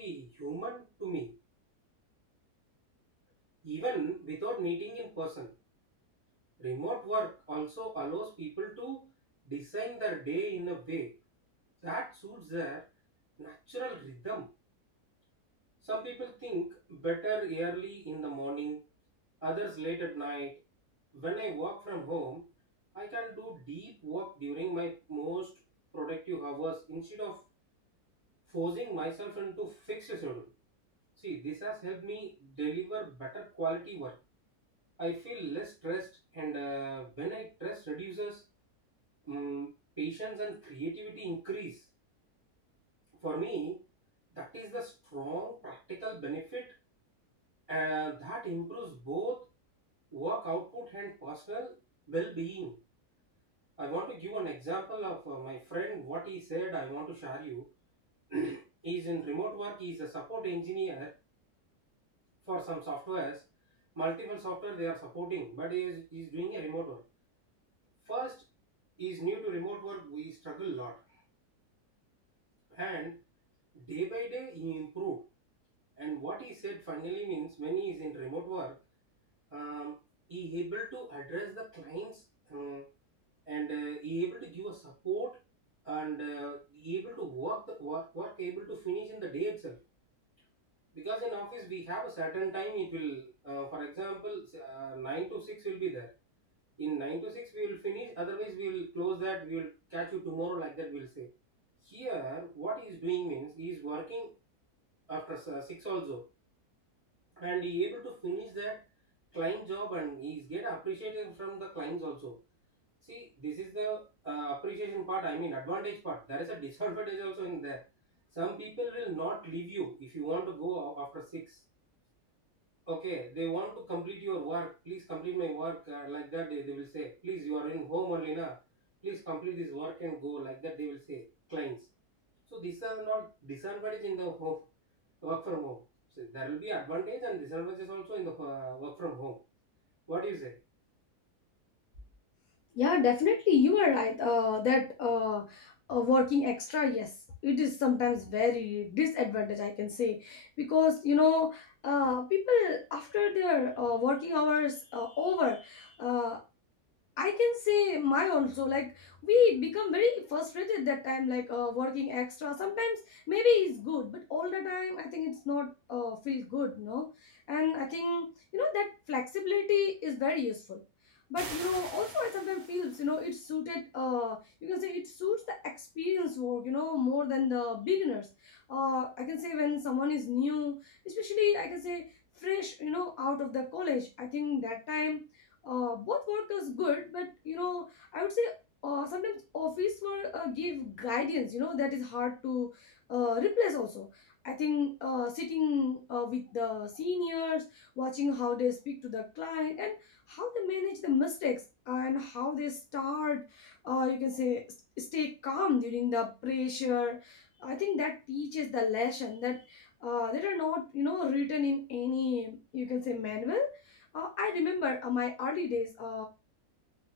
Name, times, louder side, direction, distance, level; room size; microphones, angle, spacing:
voice 1, 0.0-1.3 3.6-5.5 6.6-9.0 9.4-11.1 11.8-12.8 13.4-14.5 15.8-18.8 19.4-20.6 21.1-22.4 22.9-25.5 25.9-27.4 28.5-30.5 31.2-34.2 35.0-36.1 36.3-38.4 39.3-39.7 40.0-41.8 43.2-43.8 44.4-46.7 47.7-49.5 50.1-51.8 52.1-52.8 53.8-57.7 58.3-61.1 62.5-63.4 64.0-67.0 68.1-68.4 69.0-71.0 72.7-73.2 73.7-75.2 76.0-78.8 79.5-80.0 80.3-82.2 82.5-82.9 83.5-85.4 85.8-89.8 90.9-96.1 96.8-101.3 101.8-104.3 105.1-106.3 107.4-108.8 109.3-112.4 113.1-117.8 118.3-121.6 122.9-128.6 129.0-131.2 131.5-131.8 132.5-134.6 135.2-135.8 136.2-139.4 140.1-140.6, right 3 dB, 30° right, 0.6 m, -37 dB
voice 2, 142.7-147.1 147.4-156.4 157.2-168.3 168.5-170.8 171.3-182.0 182.4-185.2 185.6-187.8 188.1-188.5 188.8-194.1 194.4-199.9 200.3-201.6 201.9-204.6 205.0-216.3, left 5 dB, 70° left, 0.9 m, -31 dB
sound 1, 171.4-173.4, right 5 dB, 75° right, 0.6 m, -45 dB
2.7 x 2.1 x 2.7 m
omnidirectional pair, 1.8 m